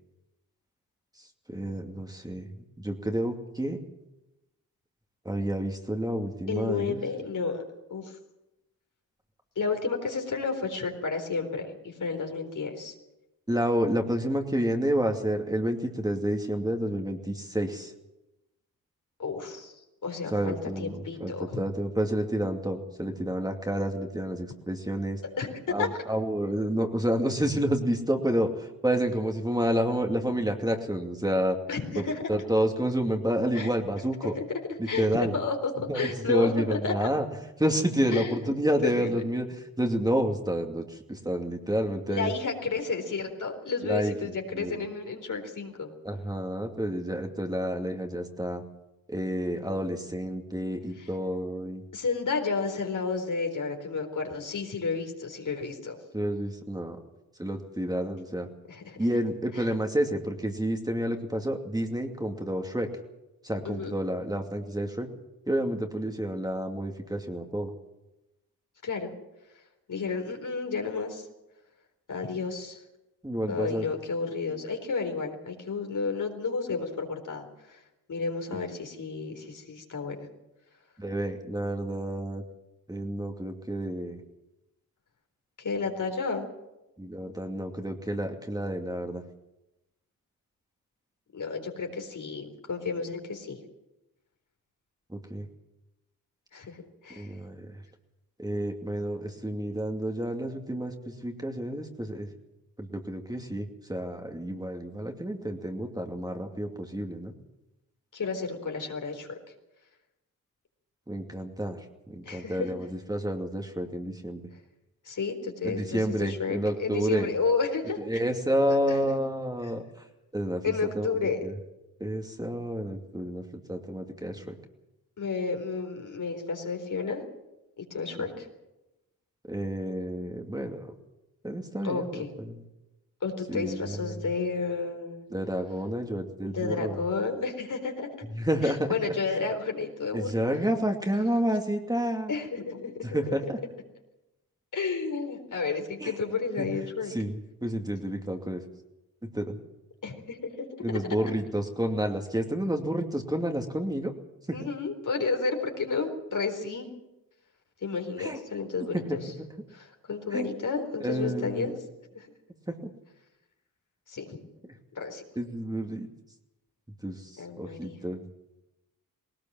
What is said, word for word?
Eh, no sé, yo creo que había visto la El última vez. nueve no, uf. La última que se estrenó fue Shrek para siempre y fue en el dos mil diez. La, o- la próxima que viene va a ser el veintitrés de diciembre de dos mil veintiséis. Uf, o O sea, sea, falta falta, falta tiempito. todo el tiempo, pero se le tiraban todo. Se le tiraban la cara, se le tiraban las expresiones. A- a- no, o sea, no sé si lo has visto, pero parecen como si fumara la, fam- la familia Crackson. O sea, to- to- todos consumen ba- al igual, bazuco, literal. No, Se no. volvieron nada. Pero si tienes la oportunidad Qué de verlos, horrible. mira, los, no, están, los ch- están La literalmente hija crece, ¿cierto? Los la hija. bebecitos ya crecen en, en Shrek cinco. Ajá, pero ya, entonces la, la hija ya está eh, adolescente y todo. Y, Zendaya va a ser la voz de ella, ahora que me acuerdo. Sí, sí lo he visto, sí lo he visto. ¿tú has visto? No, se lo tiraron, o sea. Y el, el problema es ese, porque si viste, mira lo que pasó, Disney compró Shrek, o sea, Ujú. compró la, la franquicia de Shrek, y obviamente pues le hicieron la modificación a todo. Claro, dijeron, "Mm, mm, ya no más, adiós". Igual Ay, pasa, no, qué aburridos. Hay que ver igual, hay que juz- no, no, no juzguemos por portada. Miremos a ver si sí, si, si, está buena. bebé, la verdad, eh, no creo que, ¿Qué la talla? la verdad, no creo que la, que la de la verdad. No, yo creo que sí. Confiemos en que sí. Ok. A ver. Eh, bueno, estoy mirando ya las últimas especificaciones, pues, eh, pues yo creo que sí, o sea, igual, ojalá que lo intenten votar lo más rápido posible, ¿no? Quiero hacer un collage ahora de Shrek. Me encanta, me encanta, deberíamos disfrazarnos de Shrek en diciembre. ¿Sí? ¿Tú te En disfrazas de diciembre, en Shrek en octubre. diciembre? ¡Oh! Eso. Es una En fiesta octubre. temática. Eso, en octubre, una fiesta temática de Shrek. Me, me, me disfrazo de Fiona y tú de Shrek. Eh, bueno, bueno, está bien, Ok. está bien. O tú te disfrazas Sí. de, eh, De dragona, yo del de tiburón. dragón. Bueno, yo de dragón y tú de Y yo, burro. venga para acá, mamacita. A ver, es que ¿qué otro personaje hay en Shrek? Sí, me siento identificado con eso. Literal. Unos burritos con alas. ¿Quieres tener unos burritos con alas conmigo? Ujú, podría ser, ¿por qué no? Re sí. ¿Te imaginas? Salen todos bonitos. Con tu garita, con tus Eh, pestañas. Sí, re sí. esos burritos. Tus Tan Mari. ojitos.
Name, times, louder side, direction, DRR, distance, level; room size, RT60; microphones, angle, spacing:
voice 1, 1.5-2.5 2.8-3.8 5.2-7.0 13.5-17.9 20.3-25.2 25.7-31.6 32.0-32.1 32.3-34.3 34.8-35.3 35.9-37.2 37.6-39.5 39.8-42.3 43.8-44.1 44.5-44.9 46.0-48.6 49.1-51.8 56.1-57.0 57.4-58.5 59.0-62.9 63.4-65.1 65.5-67.7 73.2-73.8 81.0-82.4 82.9-84.2 87.0-89.2 95.1-95.4 97.1-97.6 98.4-102.3 102.8-107.3 111.1-111.8 112.1-114.4 115.6-117.3 118.1-119.8 120.3-120.6 121.0-121.1 121.4-121.5 122.0-123.4 123.7-124.5 129.5-130.9 131.4-132.6 133.5-134.0 135.3-137.0 138.4-138.9 140.1-142.3 143.1-143.6 146.0-146.1 146.6-146.7 147.1-147.3 147.6-148.6 149.3-149.6 150.8-154.1 154.5-154.6 158.2-158.4 158.9-159.0 160.3-160.5 161.0-161.7 162.7-162.8 165.4-166.1 167.0-167.2 167.6-168.2, equal, 10° right, 3 dB, 2.5 m, -29 dB
voice 2, 6.5-7.6 7.9-8.1 9.6-13.0 19.2-19.7 20.0-21.7 25.4-26.0 31.7-32.2 33.5-33.7 34.2-37.1 38.1-38.4 38.8-39.1 42.1-45.9 51.0-51.1 51.9-56.0 58.7-59.1 59.5-59.7 63.6-64.0 68.8-69.1 69.9-71.3 72.1-72.8 73.5-77.8 78.1-80.3 85.6-86.5 91.3-93.6 96.5-96.8 97.0-97.3 108.1-109.4 112.3-112.7 115.0-118.2 118.7-119.0 119.6-119.7 120.6-121.5 125.2-127.2 127.8-128.5 131.8-132.3 133.2-135.2 136.5-138.1 138.6-140.6 142.3-143.4 144.7-147.1 150.0-150.7 154.5-156.9 157.8-159.3 159.7-161.7 162.1-162.3 164.1-164.4 164.9-165.2 167.4-168.0, left 4 dB, 60° left, 3 dB, 4.1 m, -31 dB
19.0 x 18.5 x 7.5 m, 0.95 s
cardioid pair, 65°, 35 cm